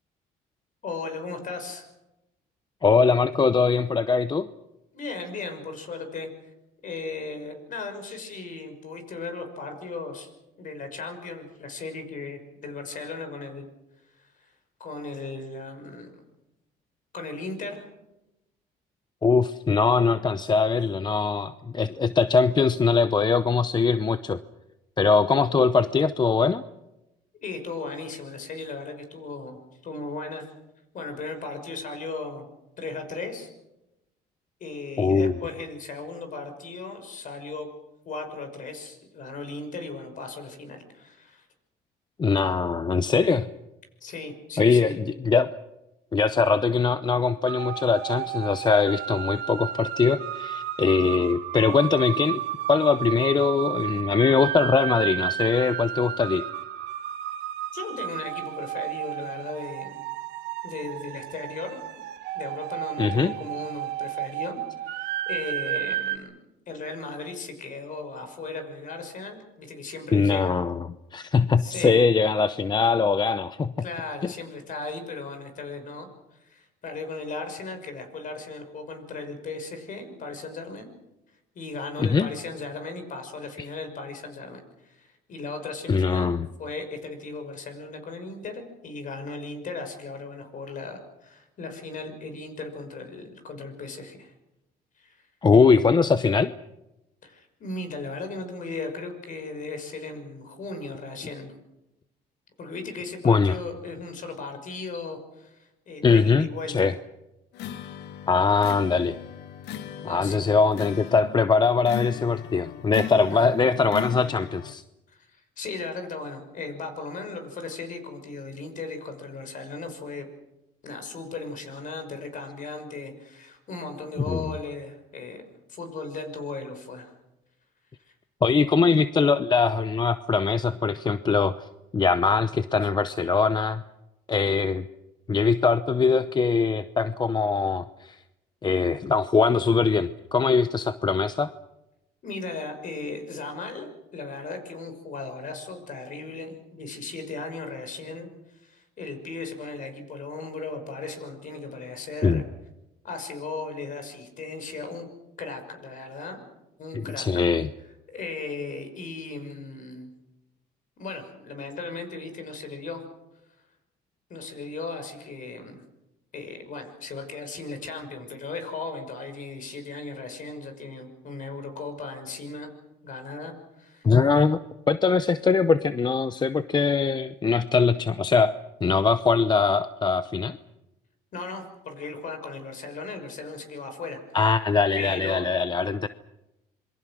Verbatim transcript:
Hola, ¿cómo estás? Hola Marco, ¿todo bien por acá? ¿Y tú? Bien, bien, por suerte. Eh, nada, no sé si pudiste ver los partidos de la Champions, la serie que, del Barcelona con el, con el, um, con el Inter. Uf, no, no alcancé a verlo, no. Es- Esta Champions no la he podido como seguir mucho. Pero ¿cómo estuvo el partido? ¿Estuvo bueno? Y estuvo buenísimo la serie, la verdad que estuvo, estuvo muy buena. Bueno, el primer partido salió tres a tres eh, y Uh. después el segundo partido salió cuatro a tres, ganó el Inter y bueno, pasó a la final. No, ¿en serio? Sí, sí, Oye, sí. y- ya, ya hace rato que no, no acompaño mucho la Champions, o sea, he visto muy pocos partidos. Eh, pero cuéntame, ¿quién, cuál va primero? Mm, A mí me gusta el Real Madrid, no sé cuál te gusta a ti. Yo no tengo un equipo preferido, la verdad, de, de- del exterior. De Europa no, no Ujú. tengo como uno preferido. Eh, el Real Madrid se quedó afuera con el Arsenal. Viste que siempre llega. No. Sí, Sí, llegan a la final o gana. claro, siempre está ahí, pero bueno, esta vez no. Perdió con el Arsenal, que después el Arsenal jugó contra el P S G, Paris Saint-Germain, y ganó el Ujú. Paris Saint-Germain y pasó a la final el Paris Saint-Germain. Y la otra semifinal No. fue esta que te digo, Barcelona con el Inter, y ganó el Inter, así que ahora van a jugar la, la final el Inter contra el, contra el P S G. Uy, ¿cuándo es esa final? Mira, la verdad que no tengo idea, creo que debe ser en junio recién, porque viste que ese Junio. partido es un solo partido, eh, no es ida y Ujú, sí. vuelta. Ándale. Ah, Así entonces que vamos a tener que estar preparados para ver ese partido. Debe estar, va- debe estar buena esa Champions. sí, la verdad que está bueno. Eh, va, por lo menos lo que fue la serie, como te digo, del Inter y contra el Barcelona fue nada, súper emocionante, recambiante, un montón de Mm. goles, eh, fútbol de alto vuelo fue. Oye, ¿cómo has visto lo- las nuevas promesas? Por ejemplo, Yamal, que está en el Barcelona. Eh, yo he visto hartos videos que están como... eh, están jugando súper bien. ¿Cómo has visto esas promesas? Mira, eh, Yamal, la verdad que un jugadorazo terrible, diecisiete años recién, el pibe se pone el equipo al hombro, aparece cuando tiene que aparecer, Mm. hace goles, da asistencia, un crack, la verdad, un crack. Sí. Eh, y mm, bueno, lamentablemente, viste, no se le dio, no se le dio, así que mm, eh, bueno, se va a quedar sin la Champions, pero es joven, todavía tiene diecisiete años recién, ya tiene una Eurocopa encima ganada. No, cuéntame esa historia porque no sé por qué no está en la Champions. O sea, no va a jugar la, la final. No, no, porque él juega con el Barcelona, el Barcelona se quedó afuera, Ah, dale, dale, dale, pero dale. Ahora entendí.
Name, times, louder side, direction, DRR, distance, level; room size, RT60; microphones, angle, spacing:
voice 1, 0.8-1.9 4.9-6.5 6.8-10.3 10.6-13.7 14.1-14.5 14.8-16.2 17.1-17.9 27.4-29.6 29.8-30.5 30.9-32.4 32.8-33.5 34.6-37.7 38.0-41.5 44.0-45.0 57.7-60.0 60.6-61.8 62.3-66.4 66.7-70.6 71.6-72.0 73.8-80.9 81.5-86.3 86.6-94.3 95.0-95.3 97.2-101.5 102.6-106.9 110.1-110.4 113.3-113.5 115.1-120.3 120.8-125.4 125.7-127.1 134.3-134.4 142.2-152.4 153.0-155.1 155.4-156.4 156.8-157.4 158.1-160.1 161.0-163.0 164.3-165.8 166.3-172.7 173.0-174.1 181.3-184.4 184.9-185.5, left 3 dB, 50° left, 7 dB, 6.0 m, -37 dB
voice 2, 2.8-4.5 19.2-24.4 25.0-26.6 35.0-35.4 42.2-43.5 44.6-45.5 46.1-52.4 52.7-56.4 63.0-63.3 70.1-70.8 71.1-73.7 82.0-82.3 83.6-83.7 85.9-86.5 95.4-96.5 103.2-103.6 106.0-106.9 108.3-109.2 110.0-114.8 124.2-124.5 128.4-131.7 131.9-133.8 134.3-134.8 135.3-138.2 138.6-141.5 152.2-152.4 156.9-157.7 174.0-174.6 174.9-178.5 178.8-180.6 184.3-186.1, left 5 dB, 25° left, 13 dB, 0.7 m, -22 dB
sound 1, 47.5-66.2, right 12 dB, 80° right, 1.5 m, -32 dB
sound 2, 107.5-114.7, left 10 dB, 80° left, 1.2 m, -38 dB
27.0 x 22.5 x 6.4 m, 0.93 s
cardioid pair, 110°, 17 cm